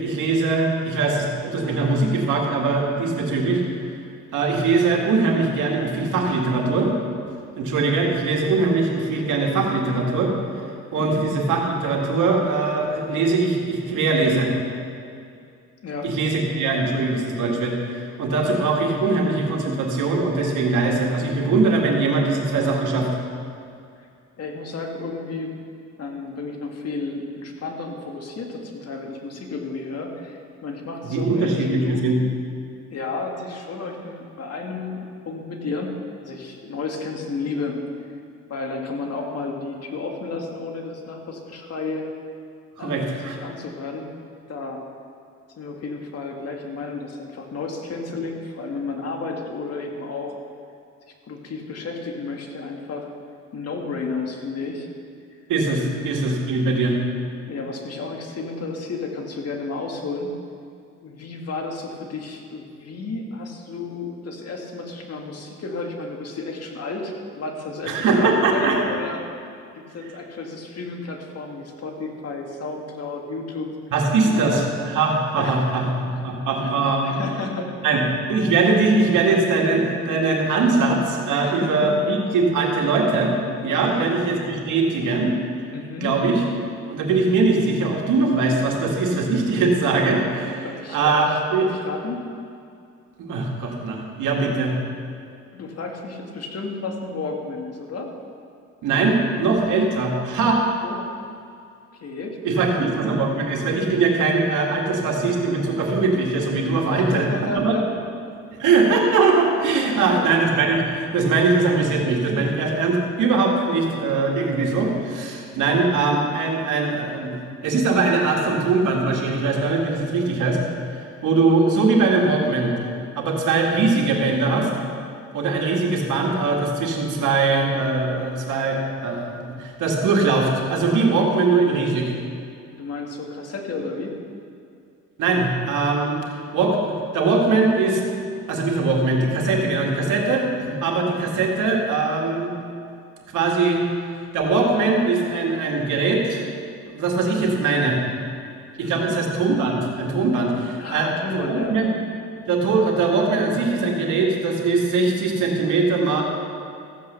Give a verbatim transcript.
Ich lese, ich weiß, du hast mich nach Musik gefragt, aber diesbezüglich, äh, ich lese unheimlich gerne viel Fachliteratur. Entschuldige, ich lese unheimlich viel gerne Fachliteratur. Und diese Fachliteratur äh, lese ich, ich querlese. Ja. Ich lese quer, entschuldige, dass das Deutsch wird. Und dazu brauche ich unheimliche Konzentration und deswegen leise. Also ich bewundere, wenn jemand diese zwei Sachen schafft. Ja, ich muss sagen, irgendwie ähm, bin ich noch viel entspannter und fokussierter zum Teil, wenn ich Musik irgendwie höre. Ich meine, ich mache das so. Wie unterschiedlich wir sind. Ja, das ist schon, ich bin bei einem Punkt mit dir, dass ich Neues Canceln liebe, weil dann kann man auch mal die Tür offen lassen, ohne das Nachbarsgeschrei sich anzuhören. Da sind wir auf jeden Fall gleicher Meinung, dass einfach Noise Cancelling, vor allem wenn man arbeitet oder eben auch sich produktiv beschäftigen möchte, einfach ein No-Brainer ist, finde ich. Ist es, ist es, bin ich bei dir. Ja, was mich auch extrem interessiert, da kannst du gerne mal ausholen. Wie war das so für dich? Wie hast du das erste Mal zum Beispiel mal Musik gehört? Ich meine, du bist ja echt schon alt. War das das erste Mal? Gibt es jetzt aktuell so Streaming-Plattformen wie Spotify, Soundcloud, YouTube? Was ist das? Nein, ich werde, dich, ich werde jetzt deinen, deinen Ansatz äh, über wie sind alte Leute, ja, werde ich jetzt bestätigen, mhm. glaube ich. Und da bin ich mir nicht sicher, ob du noch weißt, was das ist, was ich dir jetzt sage. Äh, Ach Gott, na. Ja, bitte. Du fragst mich jetzt bestimmt, was ein Walkman ist, oder? Nein, noch älter. Ha! Okay. Ich frage nicht, was ein Walkman ist, weil ich bin ja kein äh, Altersrassist in Bezug auf Jugendliche, so wie du auf Alte. ah, nein, das meine ich, das meine ich, das amüsiert mich. Das meine ich äh, überhaupt nicht äh, irgendwie so. Nein, ähm, ein, ein, es ist aber eine Art von Tonbandmaschine, ich weiß gar nicht, wie das jetzt richtig heißt, wo du, so wie bei einem Walkman, aber zwei riesige Bänder hast oder ein riesiges Band, das zwischen zwei, äh, zwei äh, das durchläuft. Also wie Walkman, nur in riesig. Du meinst so Kassette oder wie? Nein, ähm, Walk, der Walkman ist, also nicht der Walkman, die Kassette, genau die Kassette, aber die Kassette ähm, quasi, der Walkman ist ein, ein Gerät, das was ich jetzt meine. Ich glaube, das heißt Tonband, ein Tonband. Äh, Der, der Walkman an sich ist ein Gerät, das ist sechzig Zentimeter mal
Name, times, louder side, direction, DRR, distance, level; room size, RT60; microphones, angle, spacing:
voice 1, 0.0-3.6 4.3-6.9 7.6-10.3 10.9-14.5 16.0-23.1 31.0-32.2 42.8-43.4 55.5-57.0 67.9-68.8 73.9-77.2 77.8-78.0 78.3-83.3 83.6-85.3 86.0-86.4 86.9-91.7 93.2-94.7 98.8-100.6 102.4-107.3 107.5-107.7 108.6-120.6 120.9-122.8 123.2-124.7 125.3-132.1 135.2-136.2 136.5-138.0 138.5-142.5 143.3-143.8 144.3-146.5 146.9-148.0 148.8-151.9 152.5-156.2, right 3 dB, 85° right, 0 dB, 2.2 m, -21 dB
voice 2, 24.4-25.6 26.0-32.0 32.9-37.8 38.5-42.1 42.8-44.1 44.5-44.8 45.6-50.3 51.3-53.1 53.5-54.9 55.7-56.1 57.5-60.4 61.0-69.2 69.7-73.7 74.2-74.7 75.4-78.1 81.4-82.1 83.8-84.2 85.7-86.1 90.6-92.2 95.5-98.1 100.8-101.1 102.0-102.9 106.9-107.8 109.7-110.3 132.7-134.1 148.8-149.1 150.8-151.7, left 3 dB, 55° left, 2 dB, 2.1 m, -32 dB
14.5 x 8.3 x 6.8 m, 2.4 s
cardioid pair, 90°, 30 cm